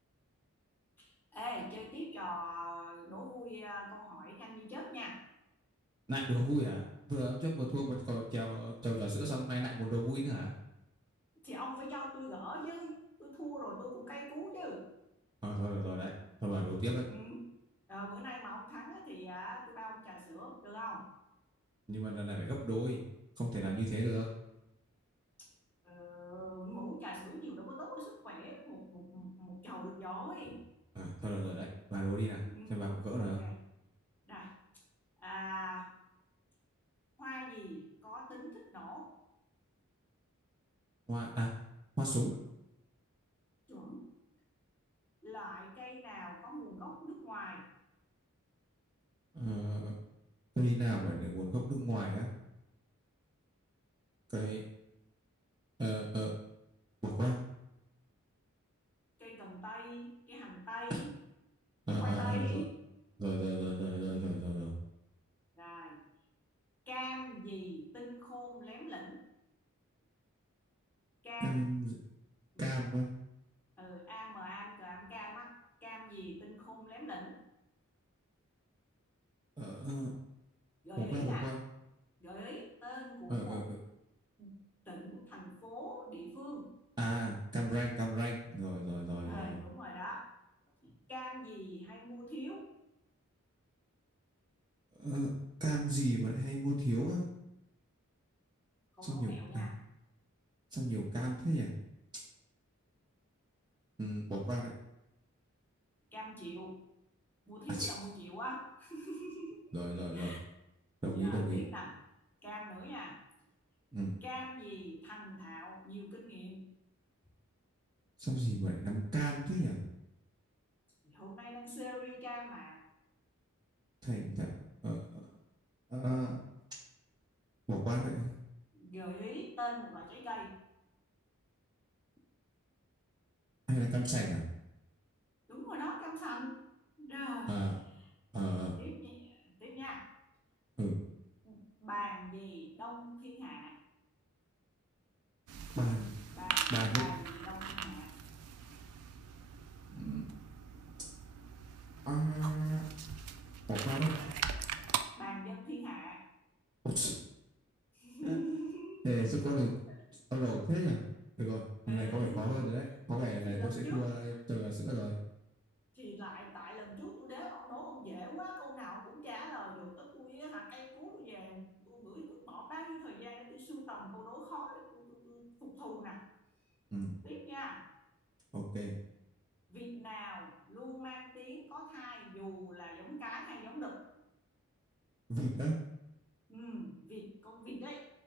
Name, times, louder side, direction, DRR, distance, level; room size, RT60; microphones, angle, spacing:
voice 1, 1.0-5.2 11.4-14.9 16.9-17.5 17.9-21.1 25.4-25.5 25.8-30.6 32.4-32.8 33.2-33.6 34.2-34.5 35.2-35.9 37.2-39.1 43.7-44.1 45.2-47.6 59.2-61.1 61.9-62.7 64.0-64.5 65.6-66.0 66.9-69.2 71.2-71.6 72.5-72.6 73.8-75.5 75.8-77.4 80.8-81.5 82.2-83.7 84.4-84.6 84.9-86.7 89.2-90.3 90.8-92.7 99.0-99.9 106.1-106.8 107.5-109.6 110.1-110.4 111.0-111.9 112.4-113.2 114.2-116.7 121.0-122.8 128.7-130.6 135.5-136.6 137.0-137.7 138.8-140.1 141.4-143.8 146.3-148.1 155.2-156.2 157.9-159.0 161.9-162.7 163.4-164.3 165.9-176.2 177.2-177.8 179.7-184.0 186.5-188.1, equal, 10° left, -3 dB, 0.9 m, -45 dB
voice 2, 6.1-10.5 15.4-16.1 16.4-17.1 21.9-23.0 23.4-24.3 30.9-32.4 32.7-33.4 41.1-41.5 42.0-42.3 49.3-50.0 50.6-52.3 54.3-54.6 55.8-56.3 57.0-57.4 60.9-61.0 61.9-62.6 63.2-64.7 71.4-72.0 72.6-73.1 79.6-80.1 81.0-81.6 83.3-83.8 87.0-89.6 95.0-95.3 95.6-97.2 99.0-99.7 100.7-101.7 104.0-104.7 107.7-107.9 109.7-110.3 111.0-111.6 113.9-114.1 118.2-119.8 124.0-124.5 124.8-125.2 125.9-126.4 127.7-128.3 133.7-134.4 137.5-137.8 138.3-138.7 140.8-140.9 145.8-146.1 146.7-147.1 149.9-150.3 152.1-152.8 153.7-154.1 156.8-157.2 158.2-158.4 159.0-159.7 160.3-161.0 161.4-165.2 176.9-177.1 178.5-179.0 185.3-185.8, right 1 dB, 20° right, -4 dB, 0.6 m, -35 dB
sound 1, 145.5-155.0, right 8 dB, 75° right, 0.3 m, -41 dB
3.4 x 3.3 x 4.3 m, 0.86 s
head